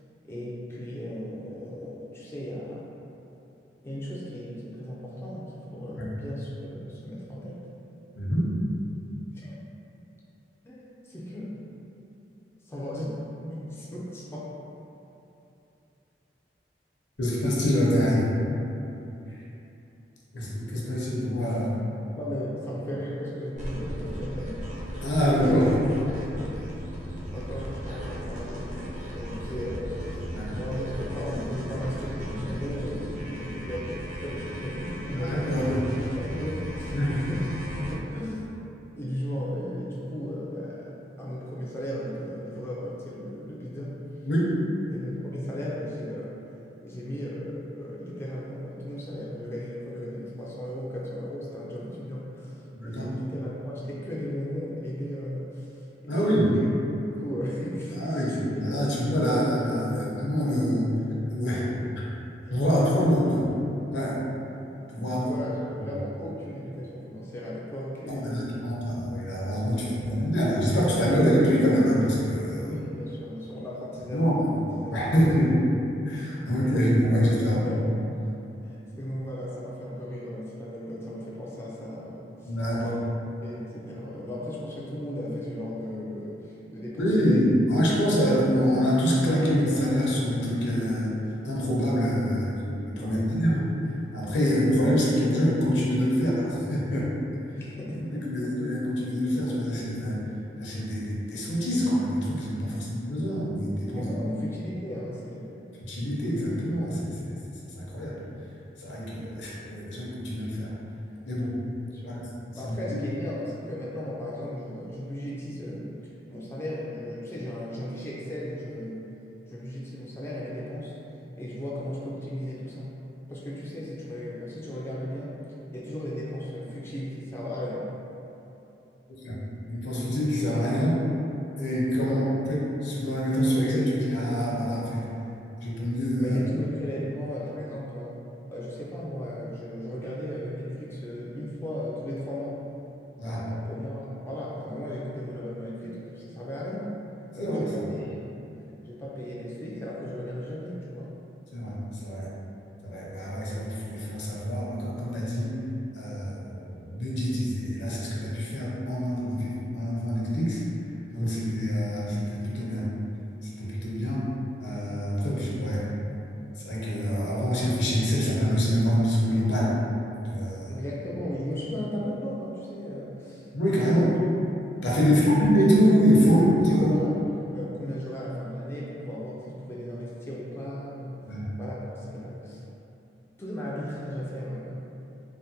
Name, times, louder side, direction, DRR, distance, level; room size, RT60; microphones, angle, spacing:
voice 1, 0.2-2.9 3.8-7.6 9.3-9.6 10.6-11.6 12.6-13.2 13.5-14.5 22.1-24.6 26.2-26.6 27.2-35.8 36.1-38.6 39.0-44.0 44.9-46.4 46.8-56.7 57.0-58.4 58.8-59.5 59.8-60.1 61.7-61.9 62.4-63.3 65.0-68.6 69.7-70.2 72.6-74.5 74.8-75.5 76.5-76.9 77.3-78.0 78.6-83.1 83.4-87.4 87.9-88.3 93.0-93.3 97.5-98.6 103.9-105.7 107.2-107.3 111.9-112.2 112.5-115.9 116.3-119.1 119.5-120.9 121.4-122.9 123.3-125.4 125.7-127.9 132.1-132.3 136.2-138.2 138.5-142.6 143.2-147.0 147.4-148.5 148.8-151.1 170.6-173.5 173.8-174.1 175.0-175.6 176.2-176.4 176.7-181.2 181.6-182.6 183.4-184.9, equal, 15° left, -6 dB, 0.3 m, -36 dB
voice 2, 8.2-8.5 17.2-18.3 19.3-19.4 20.3-21.8 25.0-25.8 30.3-30.5 35.1-35.8 36.9-37.2 44.2-44.6 52.7-53.1 56.1-56.5 57.9-61.0 61.3-61.7 62.5-63.5 63.9-64.2 64.9-65.2 65.7-65.9 68.1-72.7 74.1-74.6 74.9-75.6 76.1-77.8 82.4-82.9 87.0-97.1 97.9-100.3 100.6-104.1 105.8-107.4 107.7-108.2 108.8-110.7 111.2-111.6 112.1-112.2 112.6-113.0 129.2-129.4 129.7-131.0 131.6-135.1 135.6-136.4 143.2-143.4 147.4-147.6 151.5-152.3 152.8-155.6 155.9-160.6 161.1-162.9 163.4-164.3 164.6-165.9 166.6-169.8 170.2-170.7 173.5-174.1 174.8-176.9 181.2-181.5, equal, 75° left, -5 dB, 0.7 m, -25 dB
sound 1, 23.5-37.9, equal, 45° right, 0.6 m, -36 dB
3.4 x 2.1 x 2.7 m, 2.8 s
head